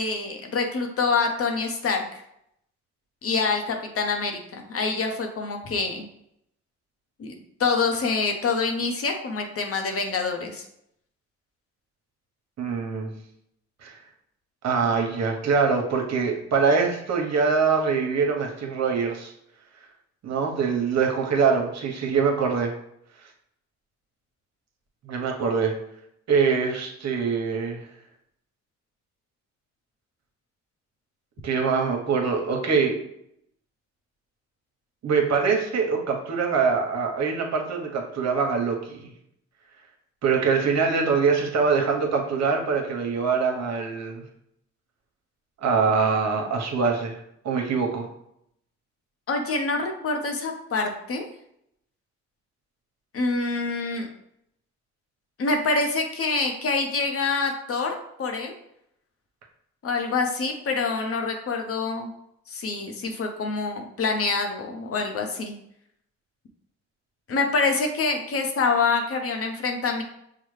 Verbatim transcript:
eh, reclutó a Tony Stark y al Capitán América. Ahí ya fue como que todo se, todo inicia como el tema de Vengadores. Mm, ah, ya, claro, porque para esto ya revivieron a Steve Rogers, ¿no? Del- lo descongelaron, sí, sí, ya me acordé, ya me acordé. Este, ¿qué más me acuerdo? Ok, me parece o capturan a, a- hay una parte donde capturaban a Loki, pero que al final en realidad se estaba dejando capturar para que lo llevaran al, a, a su base, o me equivoco. Oye, no recuerdo esa parte. Mm, me parece que, que ahí llega Thor por él o algo así, pero no recuerdo si, si fue como planeado o algo así. Me parece que, que estaba, que había un enfrentamiento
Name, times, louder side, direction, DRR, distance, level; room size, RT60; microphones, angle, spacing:
voice 1, 0.0-2.2 3.2-6.1 7.2-10.6 49.3-51.3 53.1-54.1 55.4-58.5 59.8-62.1 62.5-65.5 67.3-70.0, left 4 dB, 50° left, 3 dB, 0.8 m, -26 dB
voice 2, 12.6-13.1 13.8-14.0 14.6-19.3 20.2-22.7 25.0-25.8 26.3-27.9 31.4-33.0 35.0-39.1 40.2-44.2 45.6-47.2 47.4-48.1, right 5 dB, 60° right, 2 dB, 1.0 m, -24 dB
5.6 x 2.2 x 3.2 m, 0.75 s
cardioid pair, 90°, 30 cm